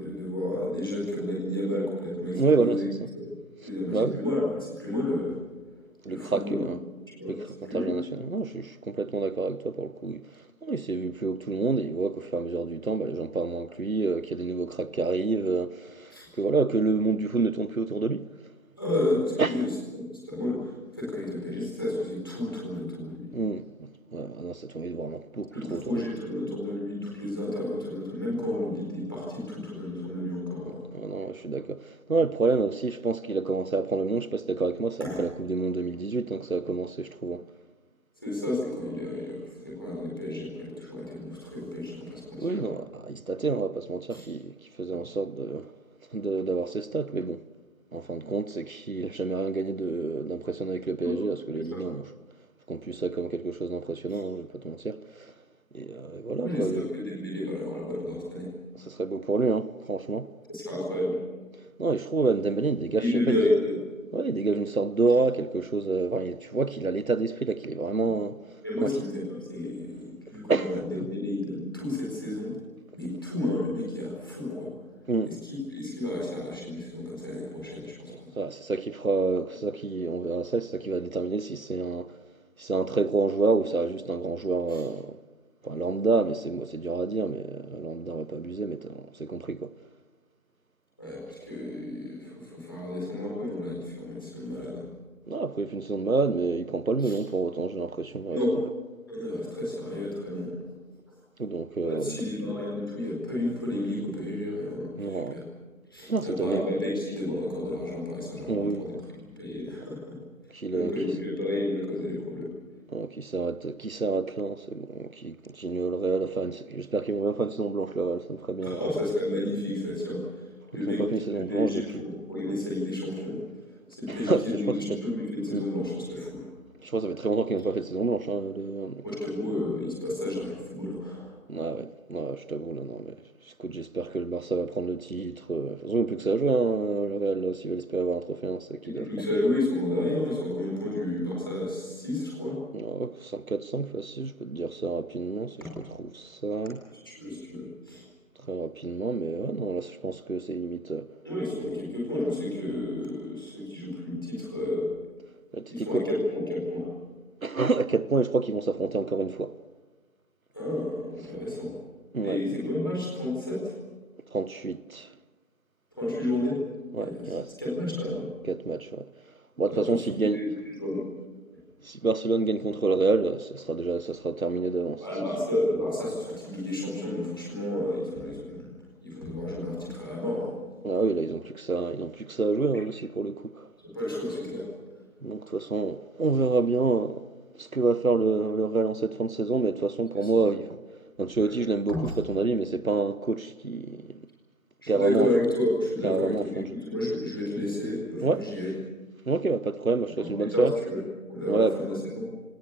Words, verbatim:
de voir des jeunes comme Lamine Yamal complètement. Oui, voilà, c'est ça. C'est, c'est, ouais. c'est, voilà, c'est très beau le, le crack euh, international. Non, je, je suis complètement d'accord avec toi pour le coup. Non, il s'est vu plus haut que tout le monde et il voit qu'au fur et à mesure du temps, bah, les gens parlent moins que lui, euh, qu'il y a des nouveaux cracks qui arrivent, euh, que, voilà, que le monde du foot ne tourne plus autour de lui. Euh, c'est pas bon. En fait, quand il était P S G, ça faisait tout tourner autour de lui. Mmh. Ouais, non, ça tournait vraiment beaucoup trop autour de lui. Le projet tourne autour de lui, toutes les interventions, même quand on dit des parties, tout tourne autour de lui encore. Ah non, je suis d'accord. Non, le problème aussi, je pense qu'il a commencé à prendre le monde, je sais pas si t'es d'accord avec moi, c'est après la Coupe du Monde deux mille dix-huit hein, que ça a commencé, je trouve. C'est ça, c'est quand il est vraiment le P S G, il a toujours été monstrueux au P S G. Oui, non, il se tâtait, on va pas se mentir, qu'il qu'il faisait en sorte de, de, d'avoir ses stats, mais bon, en fin de compte, c'est qu'il n'a jamais rien gagné de, d'impressionnant avec le P S G, parce que les Ligue un, je, je compte plus ça comme quelque chose d'impressionnant, hein, je vais pas te mentir. Et euh, voilà. Oui, quoi, ça serait beau pour lui, hein, franchement. C'est incroyable. Non, et je trouve Dembélé, il dégage, je sais pas, il, ouais, il dégage une sorte d'aura, quelque chose. Euh, ouais, tu vois qu'il a l'état d'esprit là, qu'il est vraiment. Et moi, c'est Dembélé, il donne tout cette saison, et tout, hein, le mec est à fond. Mm. Est-ce qu'il, est-ce qu'il va réussir à lâcher une saison comme ça l'année prochaine, je pense. Ah, c'est ça qui fera, c'est ça qui, on verra ça, c'est ça qui va déterminer si c'est un, si c'est un très grand joueur ou ça juste un grand joueur. Euh, Enfin, lambda, mais c'est, moi, c'est dur à dire, mais lambda, on va pas abuser, mais on s'est compris, quoi. Ouais, parce que faut, faut faire des saisons après, on a il fait une saison de malade. Non, après, il fait une saison de malade, mais il prend pas le melon pour autant, j'ai l'impression. Non, il reste très sérieux, très bon. Donc, euh... bah, si il n'y a rien de tout, il n'y a pas eu de polémique au P S G. Non, non, non c'est vrai. Il y a un mec qui demande encore de l'argent par Saint-Germain oui. pour être payé. Qui le Oh, qui s'arrête, qui s'arrête là, c'est bon, qui continue le Real à faire une... J'espère qu'ils vont bien faire une saison blanche, le Real, ça me ferait bien. Ah, ça serait magnifique, ça serait. Ils n'ont pas fait une saison blanche depuis. Oui, mais c'est des champions. C'est le P S G, je crois que c'est une saison blanche, c'est fou. Je crois que ça fait très longtemps qu'ils n'ont pas fait de saison blanche. Hein, les... Moi, je t'avoue, euh, il se passe ça, j'arrive au football. Ah ouais, non, je t'avoue, là, non, mais écoute, j'espère que le Barça va prendre le titre. De toute façon, il n'y a plus que ça à jouer, hein, le Real, là, s'il va espérer avoir un trophée, hein, c'est qu'il a. Il n'y a plus que ça à jouer, ils sont en arrière, ils sont encore une point du Barça six, je crois. Ah ouais, cinq quatre cinq facile, je peux te dire ça rapidement, si je te trouve ça. Si tu veux. Très rapidement, mais ouais, non, là, je pense que c'est limite. Oui, c'est quelques points, je sais que ceux qui jouent plus le titre. Euh, ils font quatre points. À quatre points, et je crois qu'ils vont s'affronter encore une fois. Ah, intéressant. Ouais. Et c'est combien de matchs? trente-sept trente-huit. trente-huit journées? Ouais, il reste quatre matchs, quatre matchs, ouais. Bon, de toute façon, s'il gagne. Si Barcelone gagne contre le Real, ça sera déjà ça sera terminé d'avance. Ah, Barça, Barça, ça sera des champions, franchement, ils vont devoir jouer un titre à la mort. Ah oui, là, ils n'ont plus que ça, ils ont plus que ça à jouer hein, aussi pour le coup. Ouais, je trouve que c'est clair. Donc, de toute façon, on verra bien euh, ce que va faire le, le Real en cette fin de saison, mais de toute façon, pour moi, il... Ancelotti, je l'aime beaucoup, je sais pas ton avis, mais c'est pas un coach qui, qui a vraiment, qui a vraiment fondu. Moi, je, je vais te laisser. Ouais. Ok, bah, pas de problème, je te souhaite une bonne soirée. Ouais,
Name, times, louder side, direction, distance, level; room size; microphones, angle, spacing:
voice 1, 0.0-2.9 3.1-5.4 6.1-6.6 7.1-7.3 7.6-7.9 16.1-16.3 18.8-23.3 25.5-31.1 35.0-35.2 38.2-42.7 44.1-44.3 51.0-51.1 51.7-51.8 54.1-54.2 56.4-58.5 60.5-61.2 63.0-63.7 68.6-72.5 72.9-74.7 75.3-78.1 84.7-84.8 91.0-94.9 97.0-97.2 98.3-98.5 99.1-100.6 101.8-105.4 105.9-108.9 109.3-110.2 110.7-112.5 118.6-121.0 121.3-123.4 123.9-126.5 129.0-131.3 138.8-142.6 145.6-145.7 147.0-148.0 151.2-154.9 155.7-156.9 160.5-161.7 162.2-163.7 166.0-166.6 167.0-168.3 169.7-170.0 170.3-171.0 175.0-178.7 179.0-180.5 183.8-184.7 191.9-192.0 194.8-198.7 200.2-201.0 201.3-202.3, left 1 dB, 15° left, 4.5 m, -31 dB
voice 2, 2.3-2.8 3.9-4.2 6.0-6.8 7.3-7.5 7.7-10.3 10.6-18.3 19.4-19.6 23.3-26.1 30.9-37.5 42.4-45.7 46.1-47.4 47.9-52.1 52.7-55.3 55.7-56.9 58.8-60.3 61.8-63.4 64.1-68.4 68.8-68.9 70.5-71.1 75.1-75.4 78.1-82.2 82.6-85.2 85.6-89.7 95.3-98.4 101.4-102.2 105.0-105.4 106.1-106.6 108.5-109.0 110.5-110.9 112.9-118.9 120.9-122.0 124.1-125.0 125.5-125.7 126.8-129.1 131.5-139.1 142.7-146.8 148.4-151.1 155.5-156.0 157.4-159.6 162.1-162.4 164.3-165.1 166.9-167.5 168.5-169.1 169.6-170.4 171.8-175.0 180.8-183.7 185.2-187.2 187.6-190.8 191.2-194.2 194.9-195.3 196.0-196.7 198.2-198.5 199.3-200.7 201.5-201.8, right 3 dB, 90° right, 1.1 m, -28 dB
28.5 x 18.5 x 6.8 m
figure-of-eight pair, 180°, 41 cm